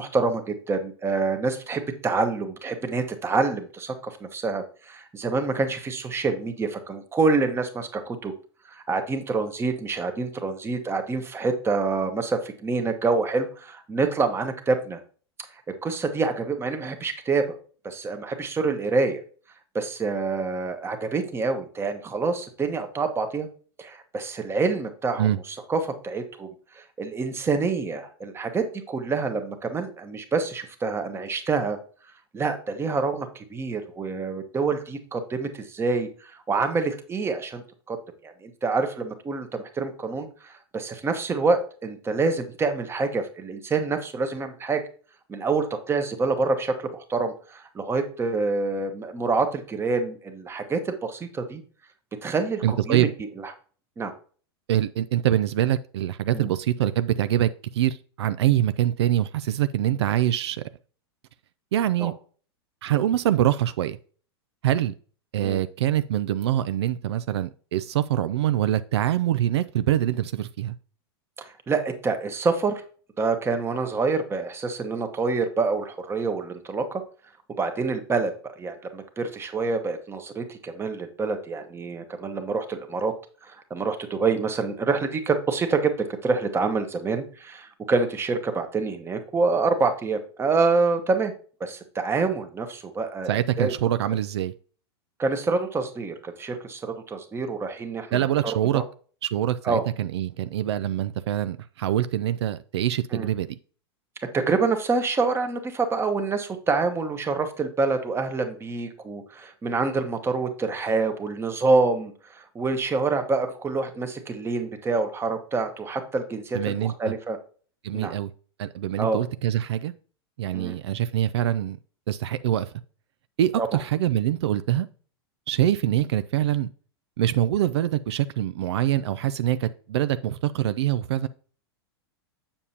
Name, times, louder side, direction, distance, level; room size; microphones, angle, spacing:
voice 1, 0.0-8.3 8.7-15.0 15.8-17.6 17.8-19.2 19.7-23.5 23.8-26.5 26.7-31.8 32.3-38.0 38.2-44.8 45.3-51.6 52.2-53.1 53.4-53.5 54.0-54.1 56.3-56.5 62.0-62.1 65.4-65.6 71.7-72.8 73.2-77.0 77.6-83.1 83.4-85.9 86.2-91.3 91.6-93.7 95.2-98.8 99.6-99.8 103.1-103.3 104.3-117.4 117.9-118.1 119.0-119.2 120.5-120.7 123.6-123.7, right 4 dB, 20° right, 1.1 m, -27 dB
voice 2, 52.6-53.1 54.7-60.6 61.7-62.1 62.8-64.0 64.6-64.9 65.3-70.7 93.3-94.5 98.1-98.8 99.2-103.6 116.5-117.1 117.8-118.3 118.6-119.9 120.4-121.8 122.1-122.7 123.4-124.9 125.5-126.7 127.2-131.3, right 12 dB, 80° right, 0.4 m, -24 dB
7.1 x 6.9 x 2.8 m
hypercardioid pair, 115°, 14 cm